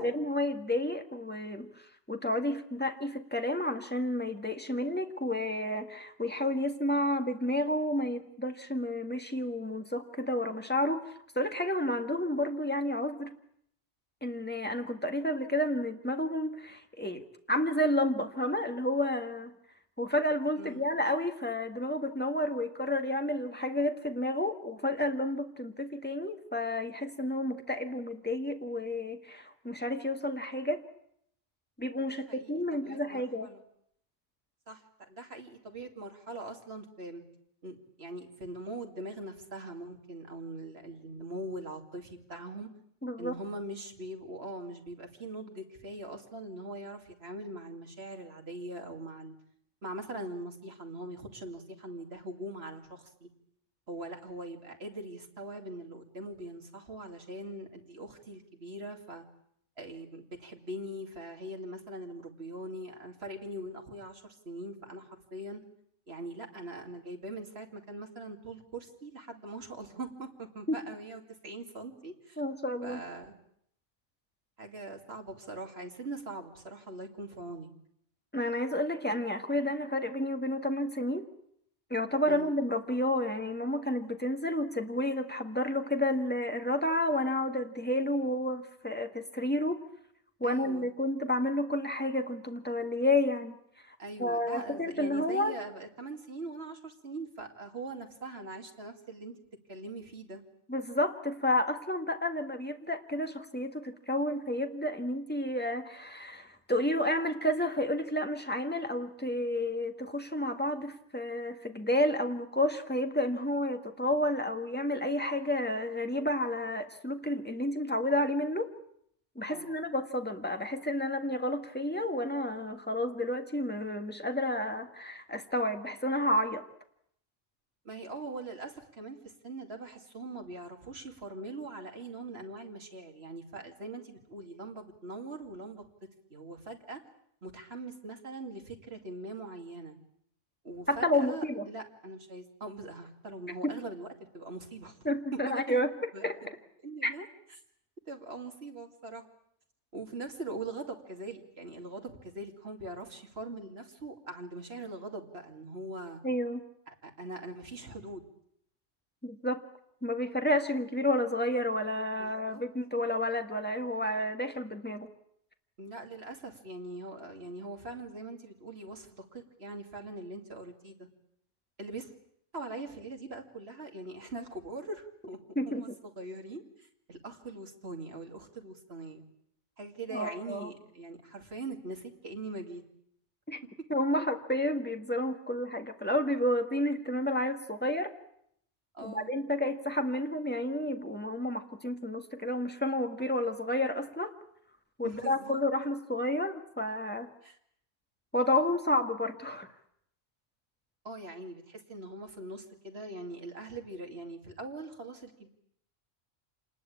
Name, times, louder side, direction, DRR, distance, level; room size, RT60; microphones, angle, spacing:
voice 1, 0.0-13.3 14.2-19.5 20.0-30.8 31.8-33.5 43.0-43.4 70.7-70.8 72.4-73.0 78.3-81.3 81.9-89.8 90.4-93.5 93.9-95.6 100.7-118.7 119.4-126.6 140.9-141.7 143.6-143.7 145.1-146.4 147.0-147.1 156.2-156.6 159.2-159.6 160.0-165.1 175.6-175.8 180.1-180.7 183.5-183.6 183.9-188.1 189.0-194.3 195.0-197.3 198.3-199.7, left 1 dB, 10° left, 5 dB, 1.7 m, -31 dB
voice 2, 32.0-33.6 34.7-37.2 37.6-42.7 43.2-49.4 49.8-53.3 53.9-59.2 59.8-65.6 66.1-72.4 72.8-73.3 74.6-77.7 82.3-82.5 90.4-90.9 94.0-99.4 99.7-100.4 119.5-119.8 127.8-129.2 129.4-135.9 136.3-137.0 137.4-139.9 140.6-144.1 144.3-145.0 145.5-145.8 146.1-146.3 146.8-147.2 148.1-149.2 149.9-156.2 156.9-158.2 162.2-162.6 165.8-171.1 171.8-172.1 172.5-175.4 175.7-175.9 176.2-179.3 179.8-182.8 188.9-189.3 195.0-195.6 197.4-197.6 201.0-205.5, right 2 dB, 60° right, 3 dB, 2.8 m, -42 dB
27.0 x 20.0 x 8.7 m, 0.71 s
omnidirectional pair, 1.2 m